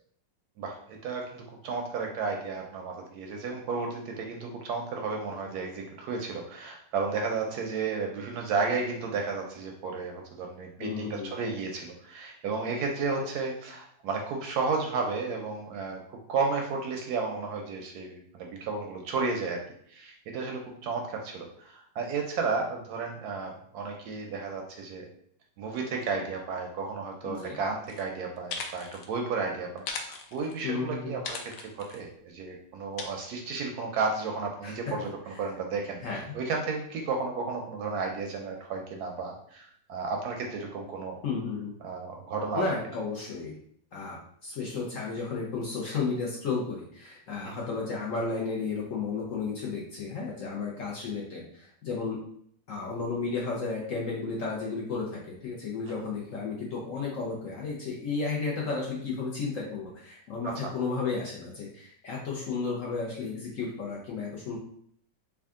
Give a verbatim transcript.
বাহ! এটা কিন্তু খুব চমৎকার একটা আইডিয়া আপনার মাথা থেকে এসেছে এবং পরবর্তীতে এটা কিন্তু খুব চমৎকারভাবে মনে হয় যে এক্সিকিউট হয়েছিল। কারণ দেখা যাচ্ছে যে বিভিন্ন জায়গায় কিন্তু দেখা যাচ্ছে যে পরে হচ্ছে ধরেন এই পেইন্টিংটা হুম, ছড়িয়ে গিয়েছিল। এবং এক্ষেত্রে হচ্ছে মানে খুব সহজভাবে এবং আ খুব কম এফোর্টলেসলি আমার মনে হয় যে সেই মানে বিজ্ঞাপনগুলো ছড়িয়ে যায় আরকি। এটা আসলে খুব চমৎকার ছিল। আ এছাড়া ধরেন আ অনেকেই দেখা যাচ্ছে যে মুভি থেকে আইডিয়া পায়, কখনো হয়তো একটা জি। গান থেকে আইডিয়া পায় বা একটা বই পড়ে আইডিয়া পায়। ওই হুম, বিষয়গুলা হুম। কি আপনার ক্ষেত্রে ঘটে? যে কোনো আ সৃষ্টিশীল কোনো কাজ যখন আপনি নিজে পর্যবেক্ষণ করেন বা দেখেন, হ্যাঁ। ওইখান থেকে কি কখনো, কখনো কোনো ধরনের আইডিয়া জেনারেট হয় কিনা? বা আ আপনার ক্ষেত্রে এরকম কোনো হুম, হুম, হুম। আ ঘটনা না, আছে এটা কিনা? তো অবশ্যই। আ স্পেশাল হচ্ছে আমি যখন এরকম সোশ্যাল মিডিয়া স্ক্রল করি, আ হুম, হয়তোবা যে আমার লাইনেরই এরকম অন্য কোনো কিছু দেখছি, হ্যাঁ? যে আমার কাজ রিলেটেড। যেমন আ অন্যান্য মিডিয়া হাউসের এড ক্যাম্পেইন গুলি তারা যেগুলি করে থাকে, ঠিক আছে? এগুলো হুম, যখন দেখি আমি কিন্তু অনেক অবাক হই। আরে যে এই আইডিয়াটা তারা আসলে কিভাবে চিন্তা করলো? আমার মাথায় আচ্ছা। কোনোভাবেই আসে না যে এত সুন্দরভাবে আসলে এক্সিকিউট করা কিংবা এত সুন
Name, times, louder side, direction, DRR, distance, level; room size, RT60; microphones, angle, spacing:
voice 1, 0.6-19.6 19.9-25.0 25.6-31.5 31.8-36.0 36.3-41.2 41.8-42.6 47.4-47.5 60.4-60.7, right 4 dB, 70° right, 2 dB, 1.0 m, -33 dB
voice 2, 10.8-11.3 27.2-27.6 30.6-31.2 34.6-34.7 35.3-35.4 36.0-36.3 41.2-41.7 42.5-43.6 43.9-44.2 44.4-52.2 52.7-64.6, left 4 dB, 60° left, -3 dB, 0.9 m, -33 dB
sound 1, 27.9-28.0 28.4-29.1 29.8-30.6 31.2-32.0 33.0-33.1, left 5 dB, 85° left, 1.2 m, -38 dB
3.5 x 2.4 x 3.5 m, 0.66 s
omnidirectional pair, 1.9 m